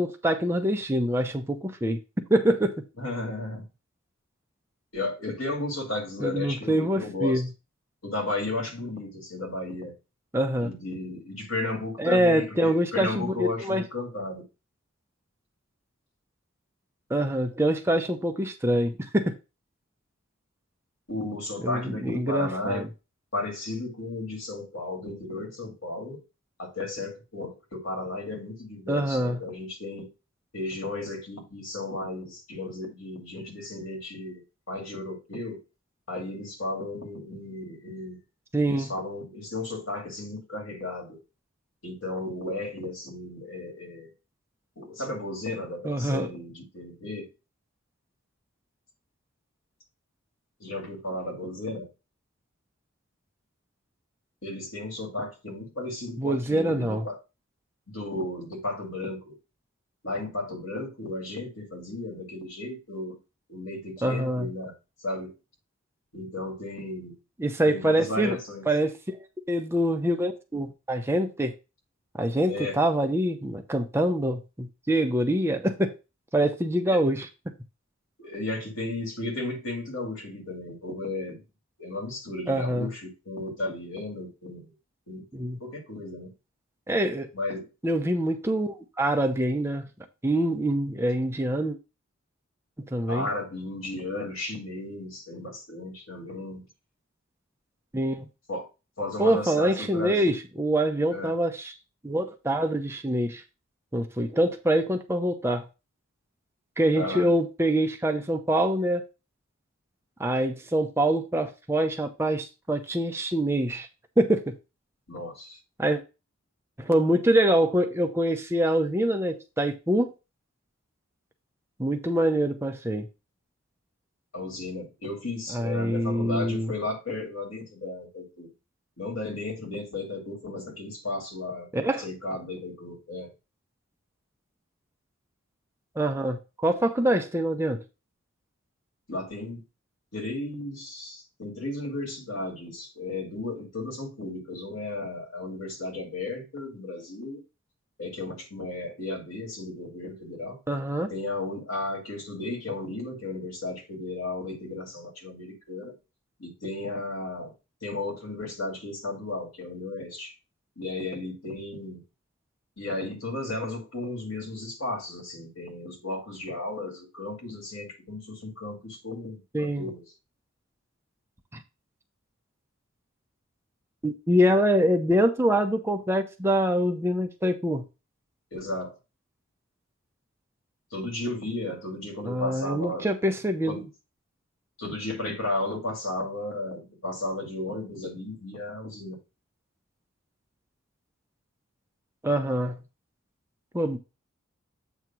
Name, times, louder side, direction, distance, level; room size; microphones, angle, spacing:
voice 1, 0.0-2.0 2.3-2.7 6.2-7.5 10.3-10.7 12.0-13.8 17.1-19.3 21.6-22.9 28.9-29.4 38.5-38.9 45.8-46.3 56.2-57.0 64.0-64.5 67.4-68.4 68.7-69.2 69.5-71.5 72.2-75.9 76.3-77.3 82.5-82.9 85.3-85.6 86.9-87.3 87.8-89.8 90.2-91.8 92.8-93.3 97.9-98.3 99.2-101.7 102.0-103.4 103.9-105.6 106.8-109.0 110.2-113.9 114.2-114.5 115.8-116.0 116.8-120.1 121.8-123.1 125.5-126.7 131.7-132.0 136.0-137.8 150.7-151.1 169.5-169.9 174.0-177.8 182.3-183.8 192.2-192.8 193.7-194.0, right 1 dB, 10° right, 0.7 m, -25 dB
voice 2, 3.0-3.7 4.9-7.4 8.0-9.9 10.6-14.5 21.1-22.9 23.3-26.2 26.6-30.1 30.5-34.4 34.7-35.6 36.1-38.2 38.7-41.2 41.8-44.1 44.8-47.3 50.6-51.9 54.4-57.2 57.9-59.3 60.0-63.2 63.5-65.3 66.1-67.2 67.6-68.7 72.5-72.8 76.9-77.0 78.2-81.4 81.8-84.7 85.1-85.3 85.6-86.3 87.3-87.7 93.1-96.6 98.5-98.7 99.0-100.3 101.1-101.3 106.9-107.3 115.1-115.6 124.3-128.5 129.0-131.7 132.0-133.3 139.1-139.6 140.1-147.4 148.0-150.6 151.1-155.9 156.4-157.5 157.8-160.3 160.8-162.0 162.8-170.0 178.5-179.0 180.9-183.1 183.7-183.8 184.8-189.2, left 2 dB, 80° left, 2.4 m, -34 dB
8.1 x 2.9 x 5.9 m
head